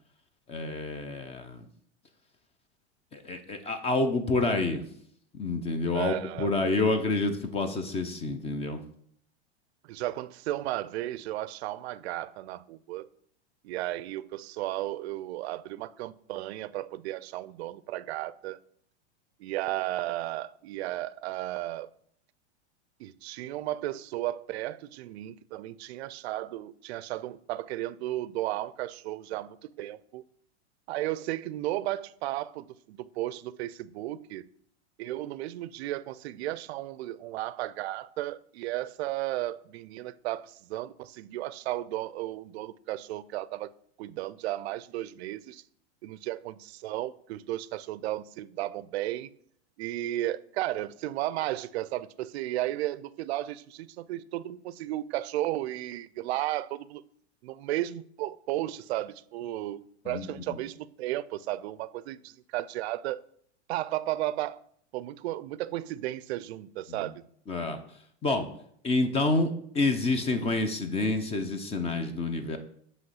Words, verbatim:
É, é, é algo por aí, entendeu? É, algo por aí eu acredito que possa ser sim, entendeu? Já aconteceu uma vez eu achar uma gata na rua e aí o pessoal, eu abri uma campanha para poder achar um dono para gata e a, e a, a e tinha uma pessoa perto de mim que também tinha achado, tinha achado, estava querendo doar um cachorro já há muito tempo. Aí eu sei que no bate-papo do, do post do Facebook, eu no mesmo dia consegui achar um, um lar para gata e essa menina que estava precisando conseguiu achar o dono, o dono do cachorro que ela estava cuidando já há mais de dois meses e não tinha condição, porque os dois cachorros dela não se davam bem. E, cara, assim, uma mágica, sabe? Tipo assim, e aí no final a gente, a gente não acredita, todo mundo conseguiu o cachorro e lá, todo mundo no mesmo post, sabe? Tipo, praticamente ao mesmo tempo, sabe? Uma coisa desencadeada, pá, pá, pá, pá, pá. Pô, muito, muita coincidência junta, sabe? É. Bom, então existem coincidências e sinais do universo.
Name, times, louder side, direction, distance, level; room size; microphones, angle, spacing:
voice 1, 0.5-1.7 3.1-4.8 5.3-8.8 60.1-60.3 66.9-67.0 67.5-67.8 68.2-68.5 68.8-72.6, left 2 dB, 15° left, 0.6 m, -28 dB
voice 2, 5.9-6.5 9.8-13.1 13.6-18.6 19.4-21.9 23.0-30.2 30.9-34.5 35.0-43.7 44.0-45.6 46.0-49.3 49.8-57.0 57.4-63.2 63.7-64.6 64.9-67.2, right 15 dB, 65° right, 0.5 m, -34 dB
7.8 x 3.1 x 5.7 m
hypercardioid pair, 130°, 35 cm